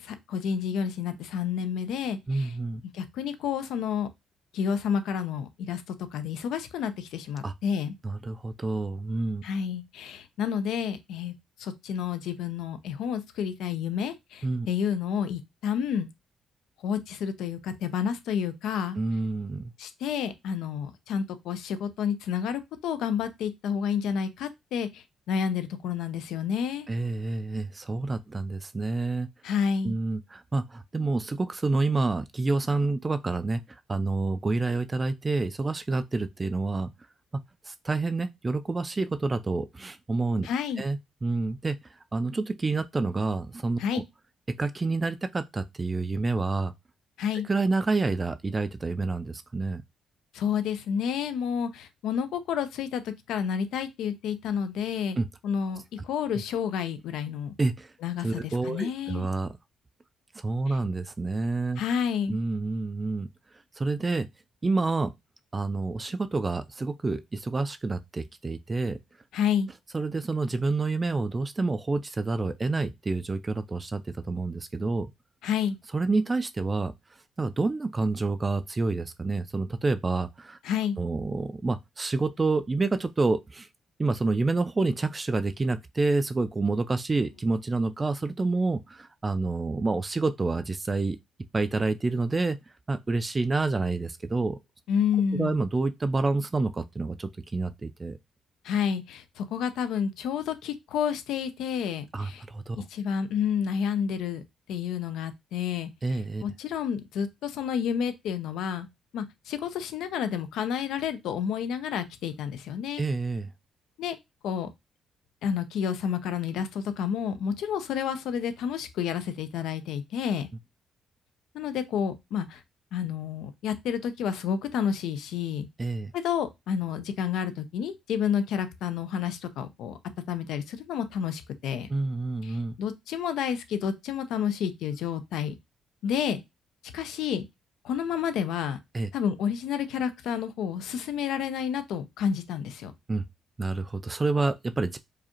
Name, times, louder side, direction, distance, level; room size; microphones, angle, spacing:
voice 1, 0.0-2.6 2.9-4.1 4.5-7.9 9.4-11.3 11.6-16.1 16.8-19.0 19.8-26.9 29.4-30.0 40.4-40.8 43.8-44.0 47.2-47.5 50.3-55.2 55.4-57.5 58.0-59.3 60.7-60.8 61.8-62.4 69.3-69.7 75.4-75.8 80.6-81.0 94.9-95.6 98.6-102.4 102.8-104.4 104.7-108.9 109.1-113.0 114.0-114.2 114.4-114.7 115.4-120.5 121.5-122.6 122.9-125.7 126.1-130.0 130.3-131.9 132.4-135.5 136.0-136.4 136.9-137.4 137.8-138.8 139.1-142.9, left 8 dB, 85° left, 0.5 m, -30 dB
voice 2, 2.3-2.8 7.4-7.5 8.0-9.4 14.4-14.7 19.0-19.7 26.9-29.3 29.8-33.6 33.9-36.9 37.7-40.5 40.8-41.8 42.1-43.8 44.6-46.7 47.5-49.8 55.2-55.3 57.6-57.9 58.2-59.5 60.4-61.8 62.3-63.3 63.8-64.3 64.6-65.1 65.5-69.0 69.9-74.0 74.3-75.1 75.9-76.9 77.4-80.6 81.0-83.7 84.0-91.2 91.5-92.6 92.9-94.6 95.3-98.2 102.1-102.8 106.0-106.4 113.0-113.5 125.8-126.1 131.9-132.7 138.9-139.1 143.1-143.2 143.6-145.0, right 3 dB, 25° right, 0.3 m, -28 dB
4.7 x 2.3 x 2.9 m
cardioid pair, 90°, 0 cm